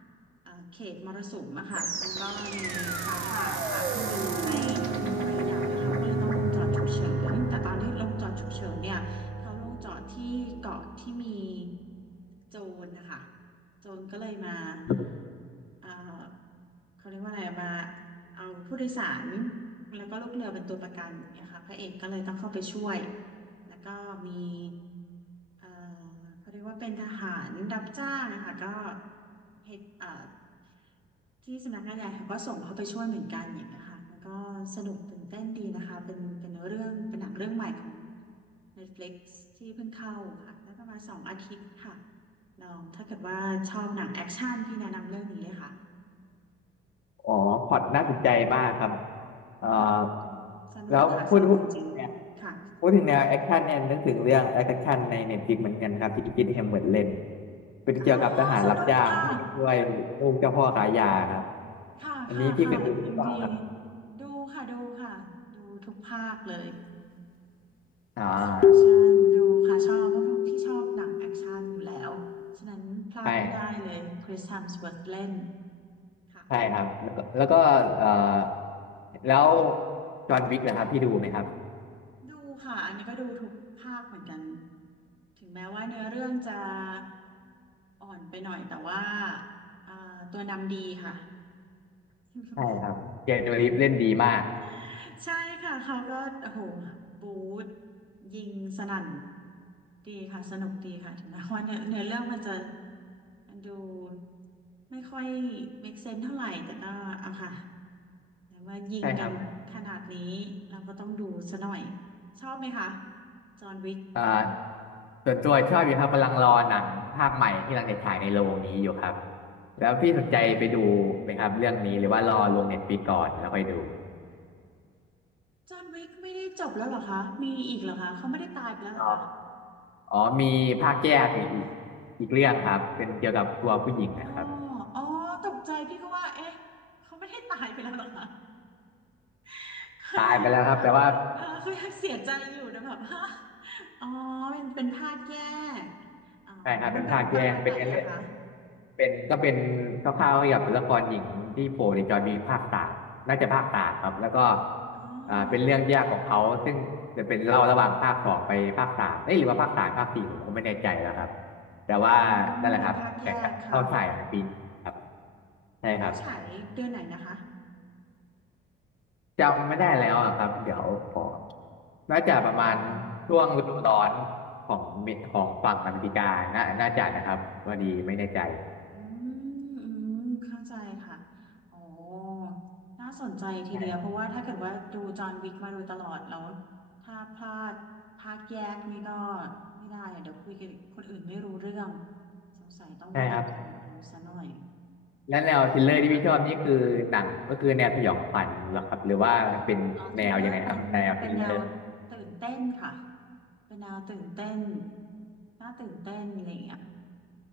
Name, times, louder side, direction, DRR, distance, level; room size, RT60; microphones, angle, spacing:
voice 1, 0.4-5.0 5.2-11.7 12.5-13.3 13.8-14.9 15.8-16.4 17.0-17.9 18.3-19.5 19.9-23.1 23.7-24.7 25.6-29.0 29.6-30.3 31.5-38.1 38.8-39.2 39.6-42.0 42.6-45.7 49.7-50.0 50.2-51.9 52.4-52.6 58.0-59.4 61.9-63.6 64.2-66.8 68.5-72.2 72.5-75.5 76.3-76.5 82.2-83.5 83.8-84.6 85.4-87.1 88.0-89.4 89.9-91.3 92.3-92.7 94.7-97.7 98.2-99.2 100.0-102.7 103.5-104.2 104.9-107.7 108.5-112.0 112.4-113.0 113.6-114.0 125.7-129.2 133.6-136.6 137.0-138.3 139.5-140.6 141.4-145.9 146.5-148.3 155.0-155.6 162.0-163.9 166.0-167.4 172.4-173.1 178.9-182.6 183.0-186.6 187.0-187.8 188.2-189.5 189.8-192.0 192.6-194.6 195.4-196.2 200.0-201.7 202.1-203.0 203.7-204.8 205.6-206.8, right 1 dB, 25° right, 3 dB, 1.0 m, -37 dB
sound 1, 1.7-10.9, right 2 dB, 85° right, 0.9 m, -31 dB
voice 2, 47.2-49.0 49.6-50.1 50.9-51.6 52.0-52.1 52.8-57.2 57.9-59.2 59.6-61.4 62.3-63.4 68.2-68.7 73.2-73.5 76.5-78.5 79.2-79.8 80.3-81.4 92.6-94.5 109.0-109.3 114.2-114.5 115.3-119.2 119.8-123.9 129.0-129.2 130.1-131.6 132.2-134.5 140.2-141.1 146.6-148.0 149.0-153.0 153.3-154.6 155.3-156.9 157.2-161.3 161.9-162.9 163.3-163.4 163.7-164.5 164.8-164.9 165.8-166.1 169.4-171.4 172.1-174.3 174.7-177.4 177.7-178.6 183.8-183.9 193.1-193.5 195.3-201.6, left 7 dB, 65° left, 5 dB, 0.7 m, -24 dB
sound 2, 68.6-72.4, left 10 dB, 45° left, 0.4 m, -21 dB
15.0 x 14.5 x 2.7 m, 2.2 s
cardioid pair, 90°, 20 cm